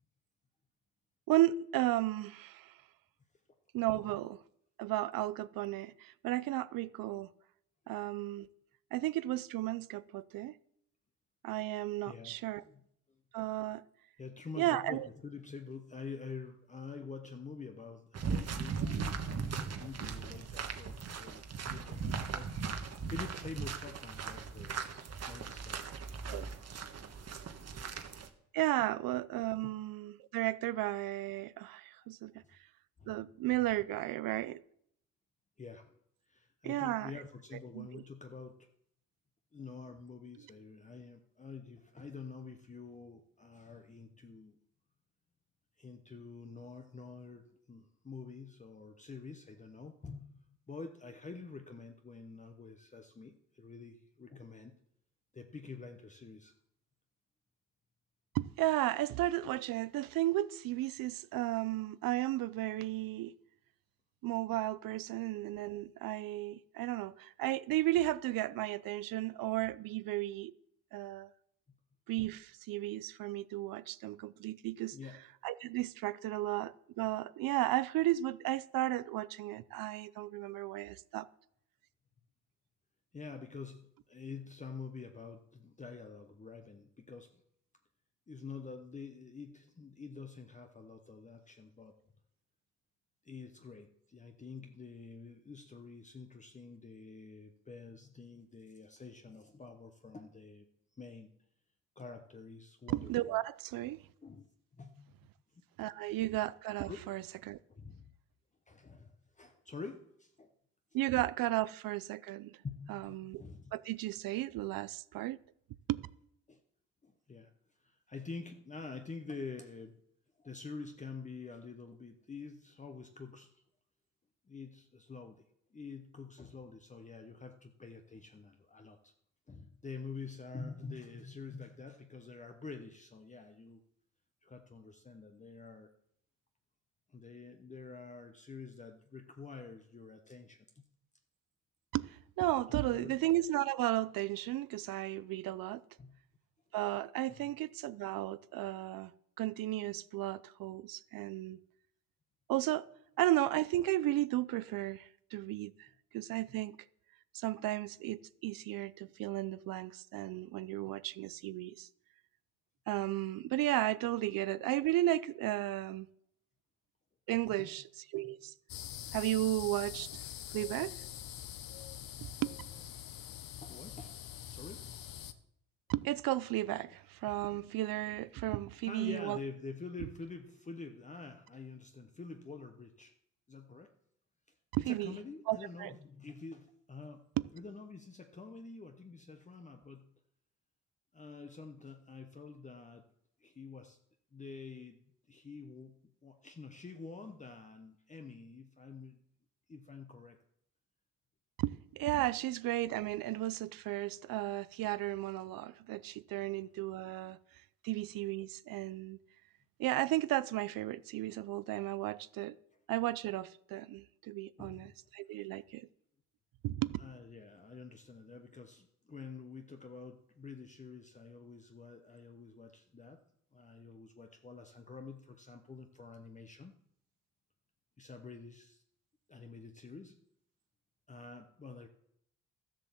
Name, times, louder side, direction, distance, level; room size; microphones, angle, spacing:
voice 1, 1.3-2.7 3.7-4.4 4.8-7.3 7.9-8.5 8.9-10.5 11.4-12.6 13.3-13.8 14.6-15.1 26.3-26.5 28.5-32.4 33.1-34.6 36.6-37.1 37.7-38.0 58.3-63.3 64.2-70.5 70.9-71.3 72.1-75.0 75.4-81.3 102.9-104.0 105.8-107.6 110.9-112.6 112.9-113.4 113.7-115.4 115.9-116.0 141.9-145.8 146.7-149.1 149.4-151.6 152.5-152.8 153.2-155.9 156.1-156.8 157.3-161.9 162.9-166.1 167.3-167.8 168.1-168.5 169.1-170.1 170.5-171.0 172.4-172.5 175.9-179.4 184.7-185.2 185.5-185.9 187.4-187.5 201.6-207.4 207.8-209.2 209.8-212.6 212.9-215.9 216.6-217.0, right 15 dB, 85° right, 0.6 m, -34 dB
voice 2, 12.0-12.4 12.6-12.8 13.1-13.2 14.2-22.5 22.8-24.9 25.3-25.9 29.6-29.7 32.4-32.5 33.0-33.2 35.6-35.9 36.3-38.7 39.5-44.6 45.8-54.7 55.3-56.5 74.9-75.2 83.1-87.4 88.3-92.0 93.2-100.6 100.9-101.3 102.0-103.4 104.2-104.5 104.8-105.1 105.5-105.6 106.8-107.0 107.7-108.1 108.7-110.5 112.6-113.7 116.5-116.6 117.0-117.5 117.8-120.0 120.4-123.6 124.4-125.4 125.7-129.1 129.5-133.8 134.4-135.9 137.1-140.8 142.7-143.2 146.0-146.2 147.3-147.5 167.5-167.7 168.2-168.3 173.6-174.2 174.5-174.9 178.8-183.1 183.5-183.9 184.8-187.3 187.5-190.1 191.1-193.0 193.4-194.0 194.3-195.0 195.3-199.2 199.7-200.4 206.4-206.6 214.6-214.9 217.0-223.2 223.5-226.8 228.0-228.8 229.3-230.2 231.1-231.9, left 4 dB, 20° left, 0.8 m, -48 dB
Footsteps Gravel A, 18.1-28.3, right 5 dB, 50° right, 1.4 m, -39 dB
sound 1, 168.7-175.3, left 11 dB, 90° left, 1.0 m, -45 dB
13.0 x 7.5 x 7.3 m
cardioid pair, 120°, 33 cm